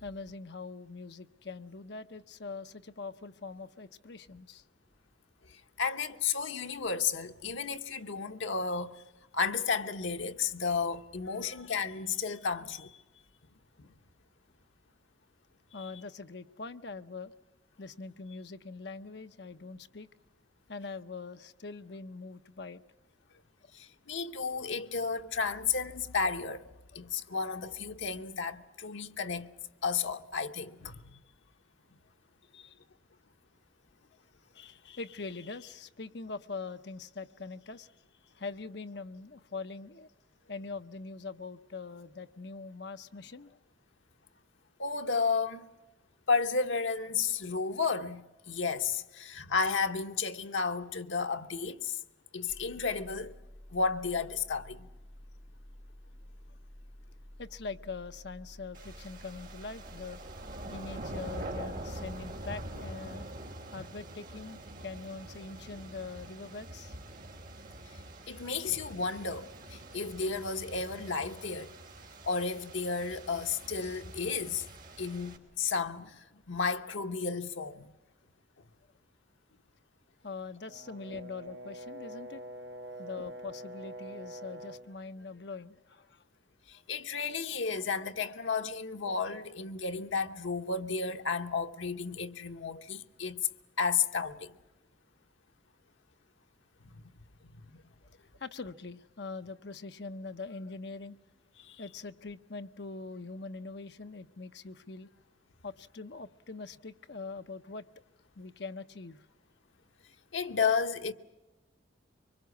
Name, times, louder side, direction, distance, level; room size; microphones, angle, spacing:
voice 1, 0.0-4.6 11.3-11.8 15.7-17.3 17.8-20.1 20.7-22.8 23.3-23.4 27.1-27.2 32.5-32.8 34.5-38.0 38.2-40.1 40.4-43.6 49.3-49.4 57.4-60.2 60.7-67.0 80.2-82.4 83.0-86.2 86.7-87.1 87.8-87.9 98.4-101.2 101.8-105.1 105.6-107.8 108.4-109.3, left 4 dB, 60° left, 0.8 m, -43 dB
voice 2, 5.8-9.0 9.3-12.9 13.8-13.9 23.7-26.7 26.9-29.5 29.8-31.2 44.8-45.7 46.3-52.0 52.3-53.3 53.7-54.9 63.8-63.9 68.3-71.7 72.3-74.7 75.0-77.9 86.7-93.5 93.8-94.6 96.9-97.1 101.6-101.8 110.3-111.1, left 5 dB, 85° left, 1.0 m, -32 dB
sound 1, 52.5-62.8, left 1 dB, 25° left, 2.5 m, -51 dB
sound 2, 58.7-75.4, right 1 dB, 45° right, 3.0 m, -45 dB
Brass instrument, 80.7-84.9, right 1 dB, 60° right, 1.2 m, -45 dB
24.0 x 22.5 x 8.2 m
head